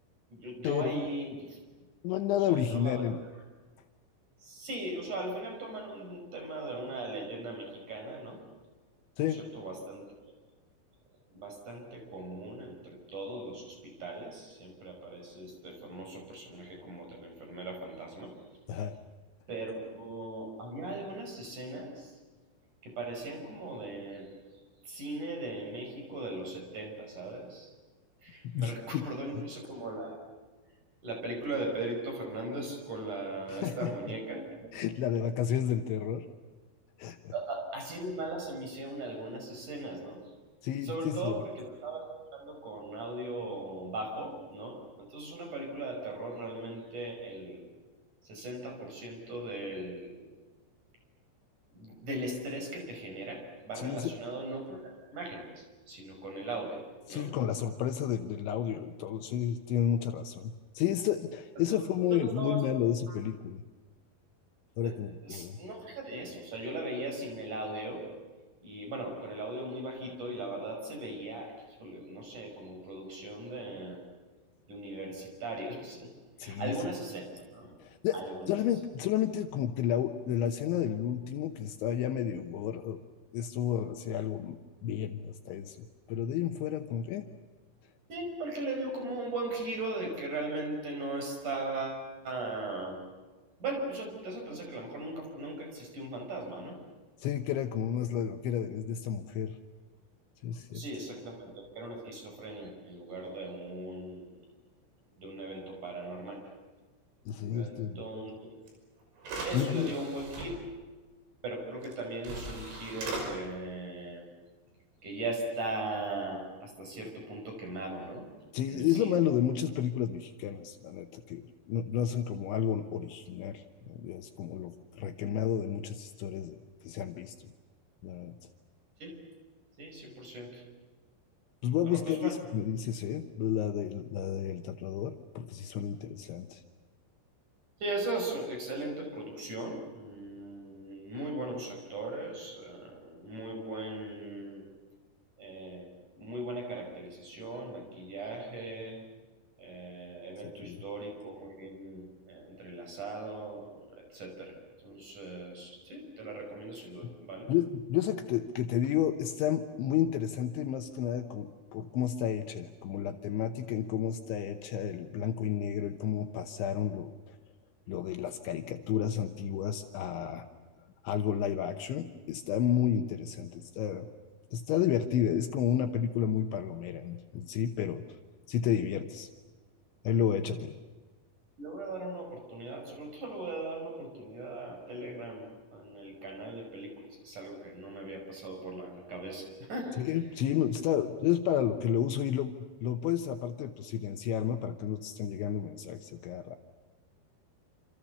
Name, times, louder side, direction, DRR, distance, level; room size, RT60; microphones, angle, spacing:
voice 1, 0.3-1.6 2.4-3.2 4.4-8.4 9.3-10.0 11.3-18.3 18.8-18.9 19.5-22.2 22.8-24.3 24.9-27.7 28.2-30.2 31.0-34.9 37.3-40.3 40.8-42.0 42.3-44.8 45.1-47.7 48.2-50.3 51.7-56.8 57.1-57.3 61.6-61.8 62.1-62.7 63.1-63.2 64.8-64.9 65.2-68.0 68.6-74.0 74.7-76.1 76.4-77.8 78.1-78.6 88.1-93.0 93.6-96.8 100.7-104.3 105.2-106.4 107.5-108.5 109.2-110.5 111.4-114.3 115.0-118.3 118.7-119.2 129.0-129.2 129.8-130.6 131.8-132.4 137.8-144.6 145.4-149.0 149.6-153.7 154.1-157.5 181.6-185.5 185.7-190.0, right 2 dB, 40° right, 2 dB, 6.9 m, -39 dB
voice 2, 2.0-3.2 9.2-9.4 18.7-19.0 28.4-29.0 33.5-33.9 34.7-36.3 37.0-37.3 40.6-41.3 53.8-54.1 57.1-63.6 64.8-65.6 76.4-76.7 77.8-78.2 78.5-83.0 83.3-87.3 97.2-99.6 100.4-100.8 107.3-108.0 109.5-109.9 118.5-127.3 128.0-128.3 131.6-136.6 150.6-150.8 157.5-167.1 167.9-170.5 171.0-174.1 174.5-178.0 178.5-179.3 180.0-180.8 190.0-192.5 192.8-196.6, left 10 dB, 75° left, 6 dB, 3.2 m, -31 dB
sound 1, 108.7-108.8 109.2-110.5 111.8-111.9 112.2-113.3, right 3 dB, 65° right, 7.9 m, -39 dB
28.0 x 27.5 x 7.1 m, 1.4 s
omnidirectional pair, 5.9 m